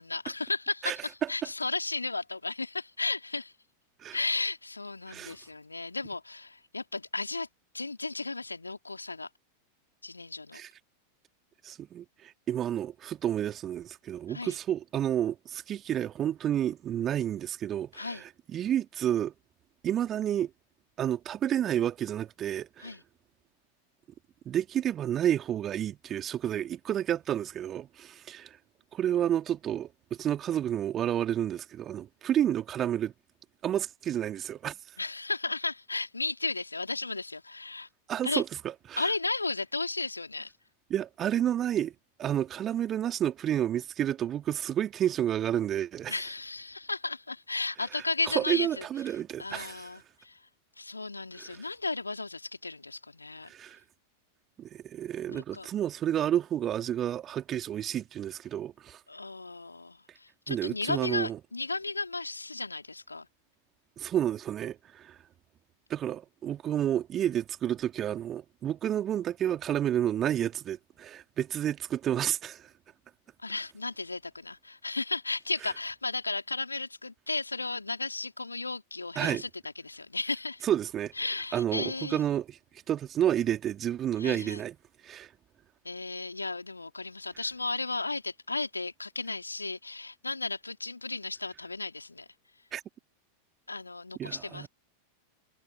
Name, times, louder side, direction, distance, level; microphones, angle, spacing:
voice 1, 0.0-3.5 4.1-7.5 7.7-9.3 10.0-10.6 14.3-14.6 17.9-18.2 22.8-23.0 35.0-37.9 38.2-38.4 39.0-40.5 46.1-48.9 49.4-50.4 50.8-53.5 55.3-55.7 59.1-63.3 73.4-79.5 79.7-80.6 81.2-82.2 84.2-84.6 85.8-92.3 93.7-94.7, left 3 dB, 80° left, 3.3 m, -34 dB
voice 2, 11.6-19.3 19.8-20.5 21.0-23.0 24.4-28.6 28.9-29.9 30.2-33.1 33.6-34.7 38.1-38.4 38.9-39.1 40.9-41.9 42.2-46.1 48.3-49.9 51.4-51.6 53.5-53.8 54.6-59.0 60.5-61.4 64.0-65.1 65.9-72.7 79.1-79.4 80.6-81.1 81.5-82.6 82.9-84.8 85.0-85.3 92.7-92.8 94.2-94.7, right 10 dB, 30° right, 3.2 m, -30 dB
figure-of-eight pair, 90°, 0 cm